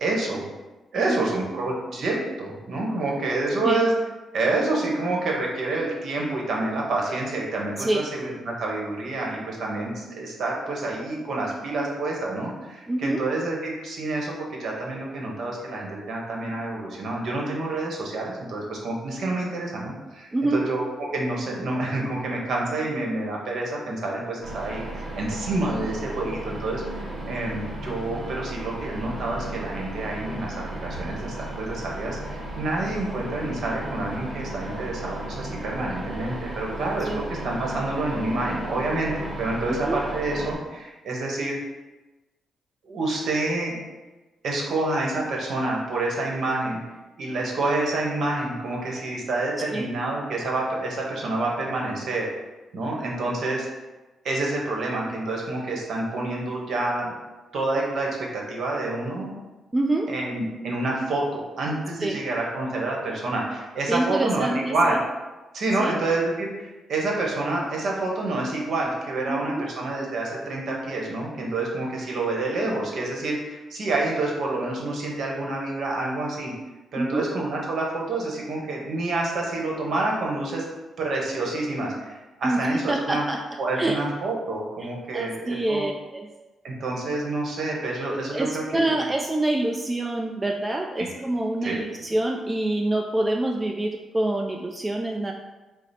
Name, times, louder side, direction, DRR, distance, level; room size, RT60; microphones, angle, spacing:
voice 1, 0.0-0.4 0.9-3.9 4.3-26.8 27.3-41.6 42.8-43.7 44.4-46.8 47.2-52.3 52.7-53.7 54.2-57.1 57.5-59.4 60.1-65.0 65.5-76.5 76.9-80.7 81.0-83.2 83.6-85.8 86.6-88.6 88.9-89.1 91.0-91.1 91.6-91.9, right 2 dB, 65° right, -1 dB, 1.0 m, -28 dB
voice 2, 12.9-13.2 20.3-20.6 37.0-37.2 39.7-40.0 49.7-49.9 59.7-60.1 62.0-62.2 63.9-65.0 65.8-66.0 69.3-69.7 76.9-77.3 82.4-83.4 83.8-84.0 85.1-86.3 88.3-95.3, right 1 dB, 20° right, 2 dB, 0.3 m, -26 dB
sound 1, 24.4-40.5, right 1 dB, 50° right, 1.3 m, -35 dB
4.8 x 2.0 x 4.1 m, 1.1 s
cardioid pair, 90°, 0 cm